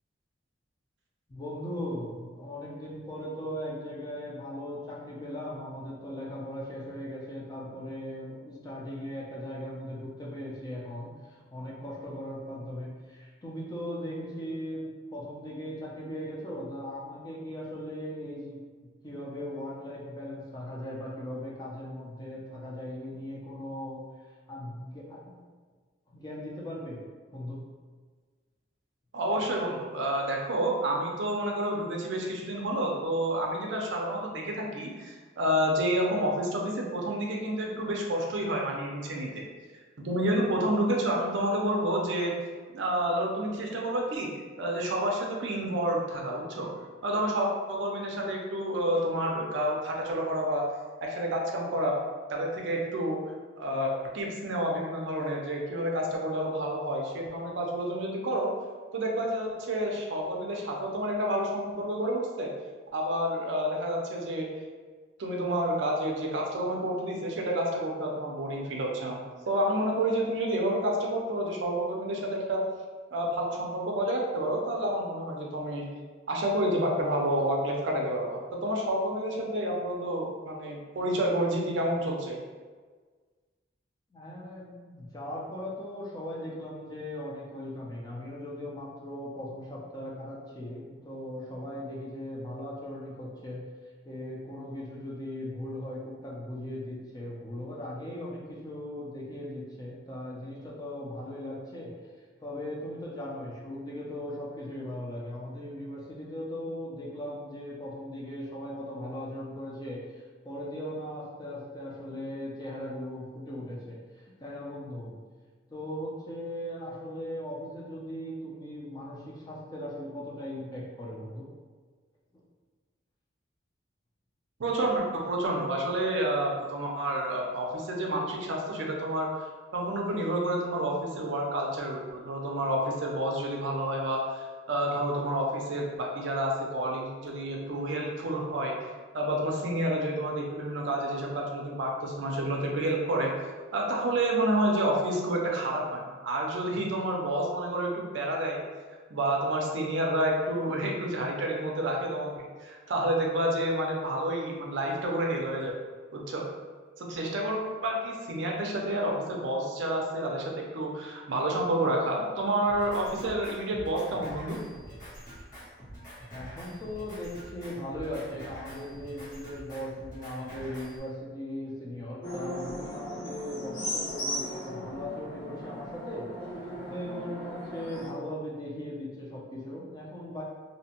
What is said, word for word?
বন্ধু, অনেকদিন পরে তো এক জায়গায় ভালো চাকরি পেলাম। আমাদের তো লেখাপড়া শেষ হয়ে গেছে, তারপরে স্টার্টিং এ একটা জায়গার মধ্যে ঢুকতে পেরেছি এখন অনেক কষ্ট করার মাধ্যমে। তুমি তো দেখেছি প্রথম দিকে চাকরি পেয়ে গেছো। তা আমাকে কি আসলে এই যে কিভাবে ওয়ার্ক লাইফ ব্যালেন্স রাখা যায় বা কিভাবে কাজের মধ্যে থাকা যায় এ নিয়ে কোনো আহ, জ্ঞা- জ্ঞান দিতে পারবে বন্ধু? অবশ্যই বন্ধু, আহ দেখো, আমি তো মনে করো ঢুকেছি বেশ কিছুদিন হলো তো। আমি যেটা সাধারণত দেখে থাকি, আহ, যে এরকম অফিস টফিসে প্রথম দিকে কিন্তু একটু বেশ কষ্টই হয় মানিয়ে গুছিয়ে নিতে। তো তুমি যেহেতু প্রথম ঢুকেছো, আমি তোমাকে বলবো যে আহ, ধরো তুমি চেষ্টা করবে কি, আহ, যে সবার সাথে একটু ইনভলভ থাকা, বুঝছো? আহ, ধরো সহকর্মীদের সাথে একটু আহ, তোমার গা- হাঁটাচলা করা বা একসাথে কাজ কাম করা, তাদের থেকে একটু টিপস নেওয়া বিভিন্ন ধরনের, যে কিভাবে কাজটা করলে আরো ভালো হয় সেই ধরনের কাজগুলো তুমি যদি করো, তো দেখবা যে হচ্ছে সহকর্মীদের সাথেও তোমার একটা ভালো সম্পর্ক গড়ে উঠছে। আবার আহ, দেখা যাচ্ছে যে তুমি তোমার কাজের যে কাজটা তোমার করতে দিচ্ছে সেটা কাজটা করতে আর তোমার বোরিং ফিল হচ্ছে না। তো আমি মনে করি যে তুমি যদি এভাবে কাজটা করতে পারো, যে সহকর্মীদের সাথে একটা আহ, ভালো সম্পর্ক বজায় রাখতে পারো, তাহলে আমার মনে হয় যে তুমি আশা করি যে একটা ভালো ওয়ার্ক লাইফ কাটাতে পারবা। তো তোমার সহকর্মীদের সাথে আপাতত মানে পরিচয় পরিচিতি কেমন চলছে? হ্যাঁ, যাওয়ার পরে তো সবাই দেখলাম যে অনেক ওয়েলকামিং। আমিও যদিও মাত্র প্রথম সপ্তাহ কাটাচ্ছি, তো সবাই দেখি যে ভালো আচরণই করছে। এ, কোনো কিছু যদি ভুল হয় টুকটাক বুঝিয়ে দিচ্ছে, ভুল হওয়ার আগেই অনেক কিছু দেখিয়ে দিচ্ছে। তা জিনিসটা তো ভালোই লাগছে। তবে তুমি তো জানোই শুরুর দিকে তো সবকিছুই ভালো লাগে। আমাদের ইউনিভার্সিটিতেও তো দেখলাম যে প্রথম দিকে সবাই কত ভালো আচরণ করেছে, পরে দিয়েও না আস্তে আস্তে আসলে চেহারাগুলো ফুটে উঠেছে, তাই না বন্ধু? তো হচ্ছে আসলে অফিসে যদি তুমি মানসিক স্বাস্থ্যের আসলে কতটা ইম্প্যাক্ট করে বন্ধু? প্রচন্ড প্রচন্ড আসলে আহ, তোমার অফিসে যে মানসিক স্বাস্থ্য সেটা তোমার সম্পূর্ণরূপে নির্ভর করে তোমার অফিসের ওয়ার্ক কালচারের উপর। ধরো তোমার অফিসের বস যদি ভালো হয়, বা আহ, ধরো তোমার অফিসের বাকি যারা আছে কলিগ যদি একটু হেল্পফুল হয়, আহ, বা তোমার সিনিয়ররা যদি তোমার দেখে বিভিন্ন কাজে যেসব কাজগুলো তুমি পারতেছো না সেগুলোতে একটু হেল্প করে, আহ, তাহলে মনে হয় যে অফিস খুব একটা খারাপ হয় না। আর যদি তোমার বস মনে করো একটু প্যারা দেয়, বা তোমার সিনিয়ররা একটু একটু ঝাড়ি টাড়ির মধ্যে রাখে তোমাকে, তাহলে দেখবা যে মানে ভালোই মানে লাইফটা পুরো হেল হয়ে যাবে, বুঝছো? তো চেষ্টা করবা আর কি সিনিয়রদের সাথে আর অফিসের বস যারা আছে তাদের সাথে একটু ভালো সম্পর্ক রাখা। তোমার অফিসের ইমিডিয়েট বস কেমন বন্ধু? এখন তো দেখেছি ভালোই আছে। আমাদের যে ইমিডিয়েট বস উনি আমাদের ইউনিভার্সিটি সিনিয়র, তা উনি আমাকে যথেষ্ট পরিমাণে ভালো আচরণই করছে আমার সাথে। তো এবং হচ্ছে ভালোভাবে দেখিয়ে দিচ্ছে সবকিছু। এখন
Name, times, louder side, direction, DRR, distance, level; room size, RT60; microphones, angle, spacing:
voice 1, 1.3-18.6 19.0-24.0 24.5-25.4 26.1-27.0 27.3-27.7 84.1-93.6 94.0-101.9 102.4-115.2 115.7-121.5 166.3-176.3 176.9-180.4, left 1 dB, 20° left, -4 dB, 0.4 m, -38 dB
voice 2, 29.1-39.4 40.0-42.3 42.7-44.3 44.6-46.7 47.0-50.6 51.0-52.0 52.3-53.2 53.6-58.5 58.9-62.5 62.9-64.5 65.2-69.2 69.5-72.6 73.1-75.9 76.3-82.4 124.6-129.3 129.7-138.7 139.1-143.3 143.7-148.6 149.1-152.3 152.6-155.7 156.1-156.4 157.0-164.6, right 1 dB, 70° right, -1 dB, 0.5 m, -29 dB
Drum kit, 162.7-171.0, equal, 45° left, 1.3 m, -46 dB
sound 1, 172.2-178.1, equal, 75° left, 1.4 m, -37 dB
2.7 x 2.1 x 2.8 m, 1.5 s
head